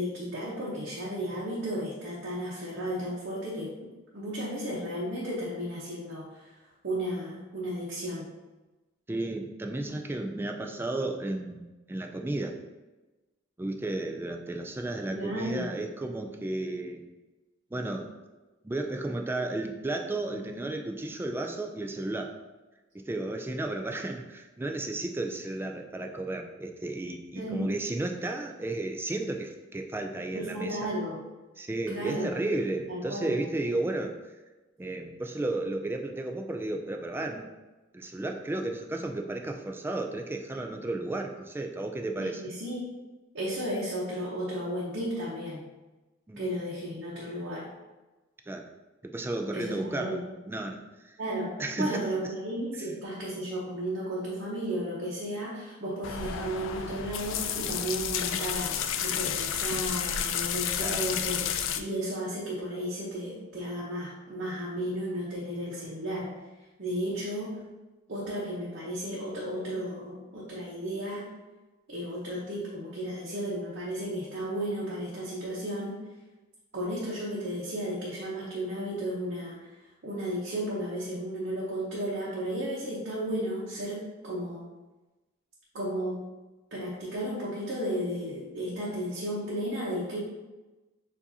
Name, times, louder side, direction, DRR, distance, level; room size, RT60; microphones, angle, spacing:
voice 1, 0.0-3.7 4.1-6.5 6.8-8.3 15.1-15.7 27.3-27.7 30.3-31.3 31.9-32.4 32.9-33.3 42.2-42.9 43.3-45.6 46.4-47.7 49.5-50.3 51.2-66.3 66.8-67.5 68.1-71.3 71.9-76.0 76.7-84.6 85.7-86.2 86.7-90.2, equal, 60° right, -6 dB, 0.9 m, -34 dB
voice 2, 9.1-12.6 13.6-17.0 17.7-18.1 18.6-22.4 22.9-30.9 31.6-34.2 34.8-37.5 37.9-42.4 46.3-46.5 48.5-48.7 49.0-51.2 51.6-52.1 60.8-61.1, right 2 dB, 10° right, 3 dB, 0.3 m, -33 dB
sound 1, 56.0-61.8, left 8 dB, 70° left, 0.4 m, -31 dB
7.0 x 2.6 x 2.7 m, 1.1 s
head